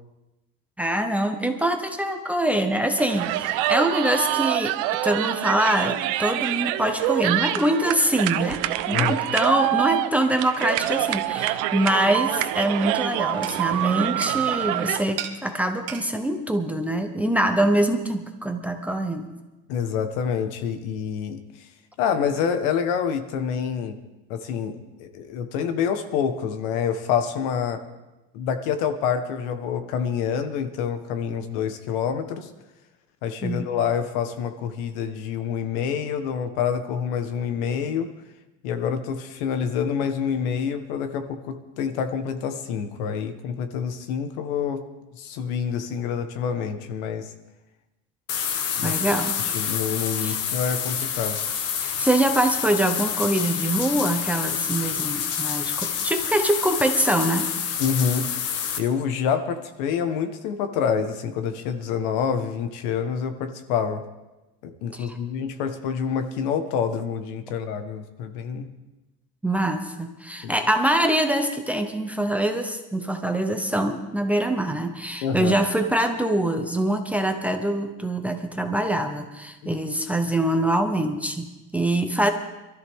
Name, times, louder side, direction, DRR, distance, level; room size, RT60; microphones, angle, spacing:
voice 1, 0.8-4.8 5.0-8.6 8.9-19.3 33.4-33.6 48.8-49.3 50.2-50.4 51.8-57.5 64.9-65.1 69.4-82.3, right 1 dB, 5° right, 6 dB, 0.7 m, -24 dB
sound 1, 3.0-15.0, right 14 dB, 75° right, 0.8 m, -26 dB
sound 2, 6.2-6.7 7.6-8.3 9.0-9.8 10.4-11.2 11.9-12.7 13.4-13.6 14.2-14.4 15.2-15.4 15.9-16.1, right 10 dB, 45° right, 1.2 m, -38 dB
voice 2, 19.7-21.7 22.0-23.9 24.3-27.8 28.3-32.5 33.2-38.1 38.6-44.8 45.1-47.3 48.8-48.9 49.4-51.4 57.8-58.3 58.8-64.0 64.6-68.7 70.4-70.6 75.2-75.5 79.6-79.8, left 7 dB, 80° left, 8 dB, 1.5 m, -27 dB
sound 3, 48.3-58.8, left 8 dB, 45° left, 1.2 m, -28 dB
22.5 x 13.5 x 3.7 m, 1.0 s
cardioid pair, 165°, 34 cm